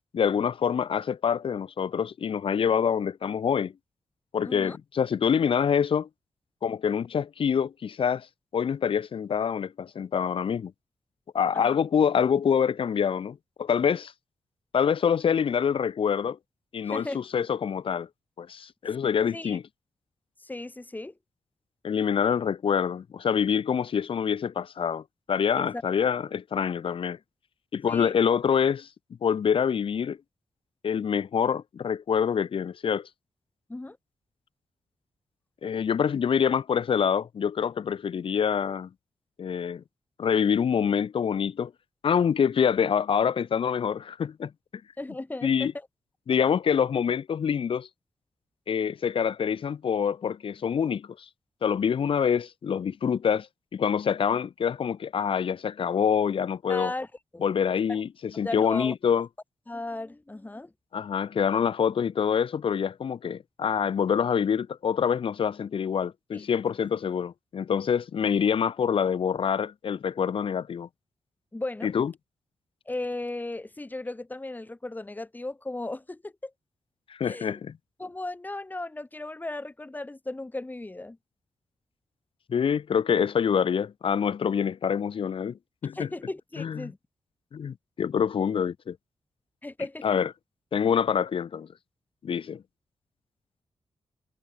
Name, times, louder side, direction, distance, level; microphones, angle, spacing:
voice 1, 0.1-3.7 4.3-6.1 6.6-8.3 8.5-10.7 11.3-14.1 14.7-16.4 16.7-18.1 18.4-19.6 21.8-27.2 27.7-28.9 29.2-30.2 30.8-33.1 35.6-38.9 39.4-39.8 40.2-41.7 42.0-44.5 45.4-45.7 46.3-47.9 48.7-51.1 51.6-53.5 53.7-56.9 57.4-59.3 60.9-70.9 71.8-72.1 77.1-77.8 82.5-86.1 86.6-86.9 87.5-89.0 90.0-90.3 90.7-91.7 92.2-92.6, left 7 dB, 65° left, 1.6 m, -26 dB
voice 2, 4.4-4.8 11.5-11.7 16.8-17.2 19.3-19.6 20.4-21.1 25.7-25.8 27.9-28.1 33.7-34.0 45.0-45.7 56.7-57.1 57.3-57.4 57.9-58.0 58.4-58.9 59.7-60.7 66.3-66.4 71.5-71.9 72.9-76.5 77.2-77.6 78.0-81.2 85.9-87.0 89.6-90.2, left 2 dB, 20° left, 2.6 m, -36 dB
cardioid pair, 95°, 10 cm